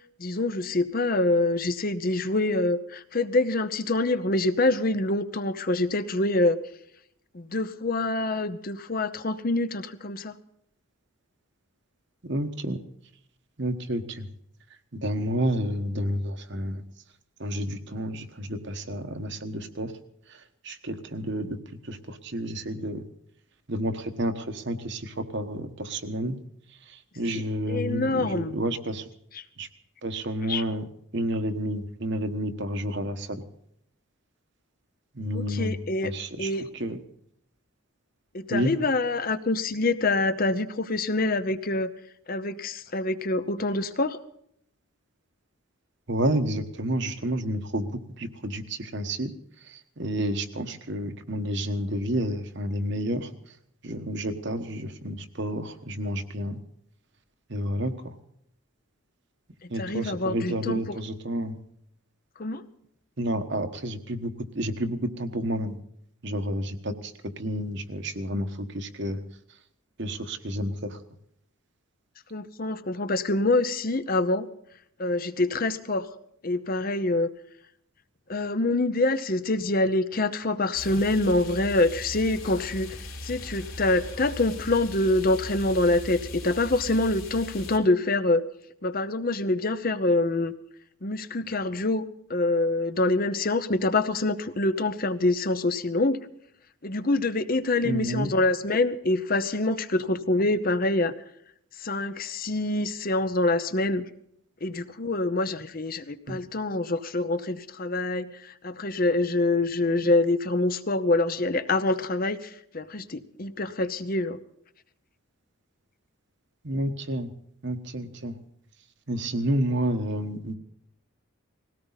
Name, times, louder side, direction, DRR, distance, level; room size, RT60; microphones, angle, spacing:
voice 1, 0.2-6.6 7.3-10.3 27.3-28.6 29.3-29.4 30.4-30.6 35.3-36.1 36.4-36.7 38.3-41.9 42.3-44.2 59.7-61.0 62.4-62.6 72.3-74.5 75.0-76.1 76.4-77.3 78.3-88.4 88.8-90.5 91.0-92.0 92.3-96.2 96.8-101.1 101.8-104.0 104.6-114.4, left 2 dB, 40° left, 11 dB, 0.9 m, -26 dB
voice 2, 12.2-12.8 13.6-14.3 14.9-16.8 17.4-19.9 20.3-21.6 21.8-23.0 23.7-26.4 26.9-29.1 29.6-29.7 30.0-30.8 31.1-33.4 35.1-35.7 36.0-37.0 38.5-38.7 46.1-49.3 49.6-53.3 53.8-56.6 57.5-58.1 59.7-61.6 63.2-65.8 66.2-69.2 70.0-71.0 97.8-98.3 106.3-106.4 116.6-117.3 117.6-118.4 119.1-120.6, right 1 dB, 55° right, 7 dB, 1.4 m, -30 dB
sound 1, 80.7-87.8, left 1 dB, 65° left, 3.5 m, -39 dB
20.5 x 17.0 x 4.1 m, 0.71 s
head